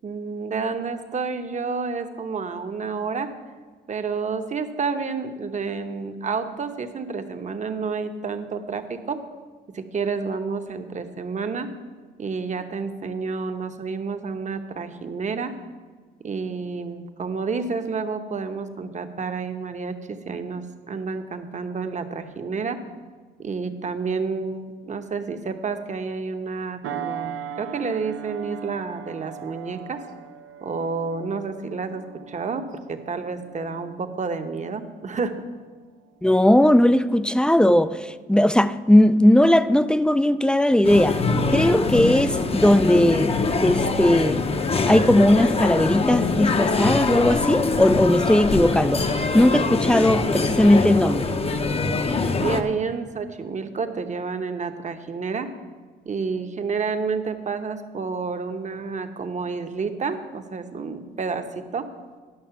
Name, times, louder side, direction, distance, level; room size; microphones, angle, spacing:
voice 1, 0.0-3.3 3.9-9.2 9.7-11.7 12.2-15.6 16.2-22.8 23.4-30.0 30.6-35.4 52.4-55.5 56.0-61.9, right 5 dB, 35° right, 0.9 m, -30 dB
sound 1, 26.8-35.7 36.2-36.4, right 8 dB, 90° right, 0.7 m, -39 dB
voice 2, 36.2-41.2 41.5-44.6 44.9-49.1 49.3-51.3, left 1 dB, 5° left, 0.3 m, -18 dB
sound 2, 40.8-52.6, left 3 dB, 30° left, 0.7 m, -23 dB
11.0 x 6.4 x 5.8 m
cardioid pair, 90°, 20 cm